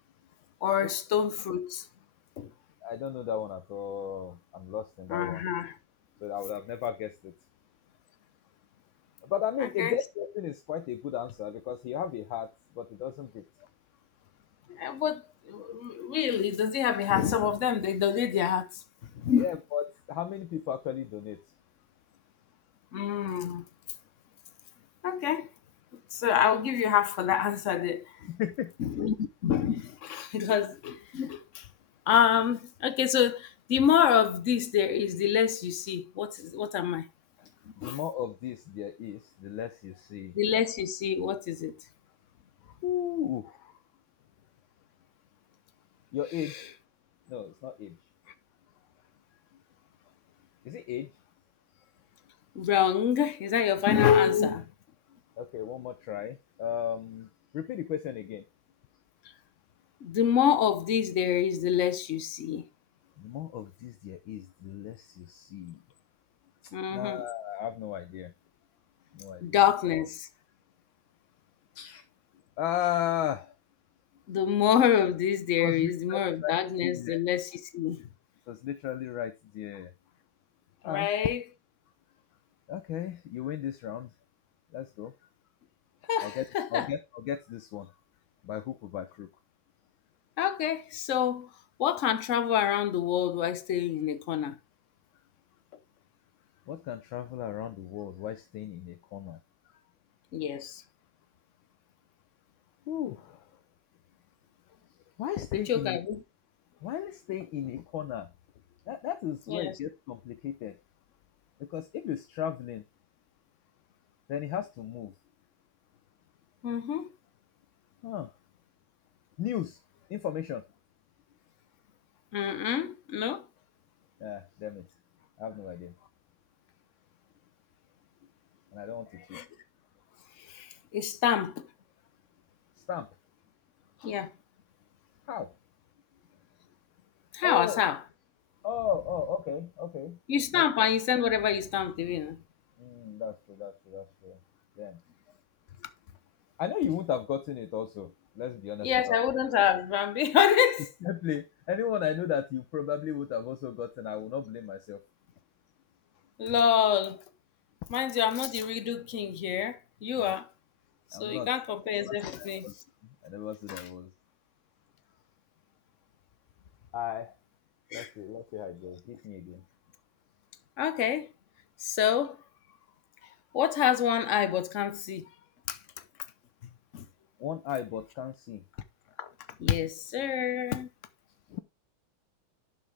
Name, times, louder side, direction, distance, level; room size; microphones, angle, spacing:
voice 1, 0.6-1.8 2.4-2.5 5.1-5.8 9.8-10.0 14.7-18.8 19.1-19.5 22.9-23.6 25.0-25.5 26.1-28.3 28.8-31.7 32.1-37.1 37.7-38.0 40.3-41.7 46.5-46.6 52.5-54.7 60.0-62.7 66.7-67.2 69.4-70.3 74.3-78.0 80.8-81.4 86.1-86.9 90.4-91.5 91.8-94.6 100.3-100.8 105.7-106.2 109.5-109.7 116.6-117.1 122.3-123.4 129.3-129.5 130.5-131.6 134.0-134.3 137.3-138.0 140.3-142.4 148.8-150.9 156.4-157.2 157.9-160.5 161.2-162.7 163.7-163.8 167.9-168.1 170.8-171.3 171.8-172.4 173.5-175.2 175.7-175.8 176.9-177.0 179.2-179.3 179.6-180.9, left 9 dB, 55° left, 0.9 m, -27 dB
voice 2, 2.8-5.4 6.2-7.3 9.2-12.5 12.7-13.4 19.3-21.4 28.3-28.7 37.8-40.3 42.8-43.7 46.1-46.7 47.3-48.0 50.6-51.1 55.4-58.4 63.2-65.8 66.9-68.3 69.1-69.6 71.7-72.0 72.6-73.5 75.6-76.5 76.8-77.2 78.5-79.9 80.8-81.1 82.7-84.1 84.7-85.1 86.2-86.4 86.7-87.9 88.4-89.3 96.7-99.4 102.9-103.4 105.2-106.0 106.8-108.3 108.9-110.8 111.6-112.8 114.3-115.1 118.0-118.3 119.4-119.8 120.1-120.6 124.2-124.9 125.4-125.9 128.7-129.4 132.9-133.1 135.3-135.5 137.4-137.8 138.6-140.2 140.5-140.6 142.8-144.4 144.8-145.0 146.6-149.2 151.0-155.0 160.2-160.3 161.1-161.5 161.9-162.7 163.2-164.1 166.9-167.3 167.9-169.6 177.4-178.6 181.5-181.6, left 10 dB, 80° left, 1.5 m, -35 dB
11.0 x 6.2 x 3.5 m
omnidirectional pair, 2.2 m